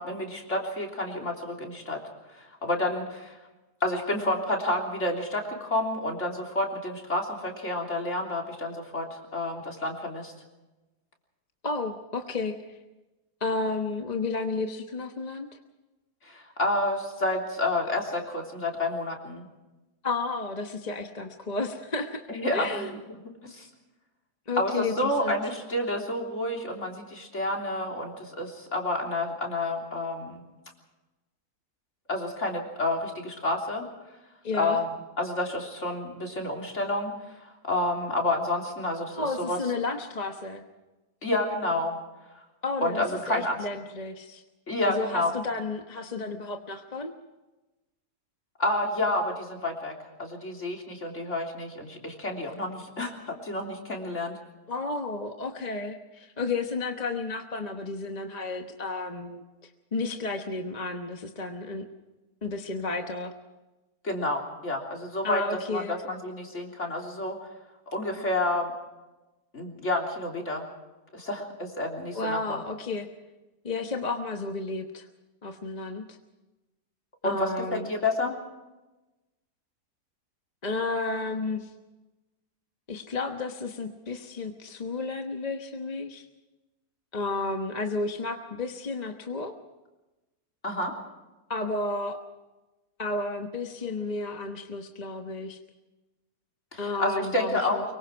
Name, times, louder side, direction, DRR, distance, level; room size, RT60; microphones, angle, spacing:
voice 1, 0.0-2.0 2.3-3.4 3.8-10.3 16.2-19.5 22.3-23.0 23.4-23.7 24.6-30.4 32.1-33.9 34.5-34.9 35.2-37.1 37.4-39.6 41.2-42.0 42.8-43.6 44.7-45.3 48.6-54.4 64.0-67.4 67.9-68.7 69.5-70.6 71.1-72.6 77.2-78.4 90.6-90.9 96.7-97.8, left 1 dB, 45° left, 1 dB, 3.8 m, -29 dB
voice 2, 11.6-12.6 13.4-15.6 20.0-22.2 22.5-22.9 24.5-25.3 34.4-34.8 39.1-40.6 42.6-44.4 44.8-47.1 54.7-61.8 62.4-63.3 65.2-66.0 72.1-73.1 73.6-75.1 75.4-76.2 77.2-77.9 80.6-81.7 82.9-86.3 87.1-89.5 91.5-92.2 93.0-95.6 96.8-97.8, left 3 dB, 30° left, 4 dB, 1.1 m, -32 dB
25.0 x 23.5 x 4.6 m, 1.1 s
omnidirectional pair, 1.7 m